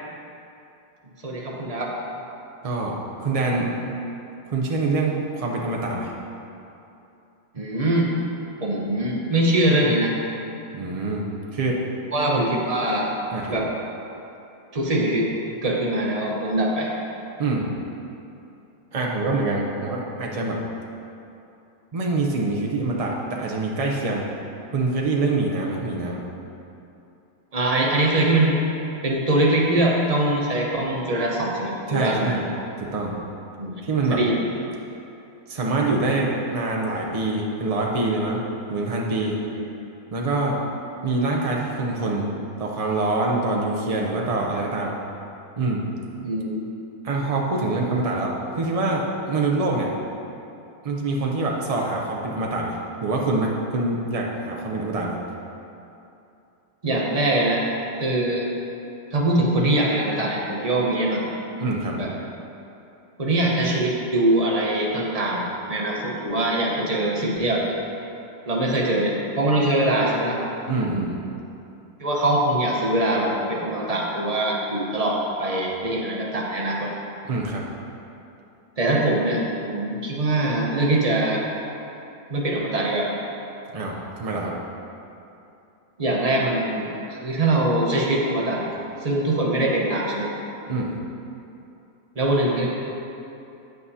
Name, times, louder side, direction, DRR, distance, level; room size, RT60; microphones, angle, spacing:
voice 1, 1.2-1.9 7.5-8.1 8.6-10.1 12.1-13.1 13.5-13.7 14.7-15.3 15.6-16.9 27.5-28.7 29.0-32.4 33.6-34.4 39.5-39.7 46.2-46.7 56.8-57.6 58.0-58.5 59.1-61.3 61.9-62.1 63.2-67.6 68.5-70.4 72.0-76.9 78.8-81.4 82.3-83.1 86.0-88.7 89.0-90.3 92.1-92.7, right 1 dB, 30° right, -3 dB, 0.9 m, -23 dB
voice 2, 2.6-3.7 4.4-6.2 10.7-11.8 12.3-12.4 13.3-13.6 17.4-17.7 18.9-20.6 21.9-24.3 24.7-26.3 31.9-32.5 32.8-33.2 33.8-34.2 35.5-38.4 38.7-39.4 40.1-40.6 41.0-44.9 45.6-45.9 47.0-49.9 50.8-55.2 61.6-62.0 70.7-71.2 77.2-77.6 83.7-84.6 90.6-91.0, right 2 dB, 65° right, -2 dB, 0.3 m, -25 dB
9.0 x 8.3 x 2.8 m, 2.8 s
omnidirectional pair, 1.6 m